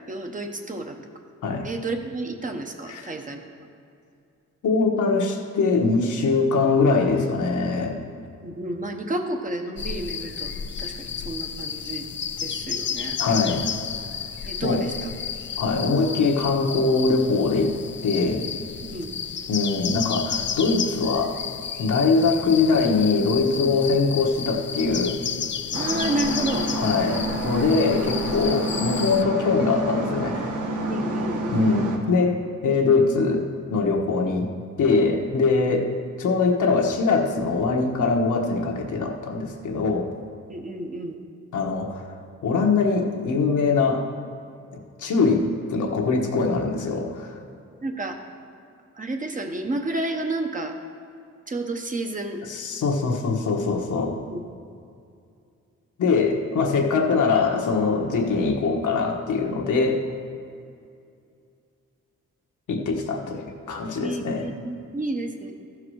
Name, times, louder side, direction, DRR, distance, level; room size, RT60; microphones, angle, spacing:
voice 1, 0.1-1.1 1.6-3.4 8.4-10.5 10.8-12.0 12.4-13.2 14.5-15.1 18.8-19.1 25.7-26.7 30.9-31.6 40.5-41.1 47.8-48.2 48.9-50.8 51.5-52.4 54.3-54.4 59.7-60.0 64.0-65.5, right 2 dB, 25° right, 4 dB, 0.9 m, -31 dB
voice 2, 4.6-8.0 13.2-13.6 14.6-14.8 15.6-17.7 18.0-18.5 19.5-21.4 21.8-25.2 26.8-30.5 31.5-34.5 34.8-35.9 36.2-40.1 41.5-42.1 42.4-44.0 45.0-45.4 45.7-47.4 52.5-54.2 56.0-60.0 62.7-64.5, left 4 dB, 80° left, 1 dB, 1.3 m, -22 dB
sound 1, 9.8-29.2, left 7 dB, 40° left, 0.5 m, -32 dB
sound 2, 25.7-32.0, right 1 dB, 85° right, 1.4 m, -29 dB
14.0 x 4.9 x 6.3 m, 2.4 s
wide cardioid pair, 125°, 30 cm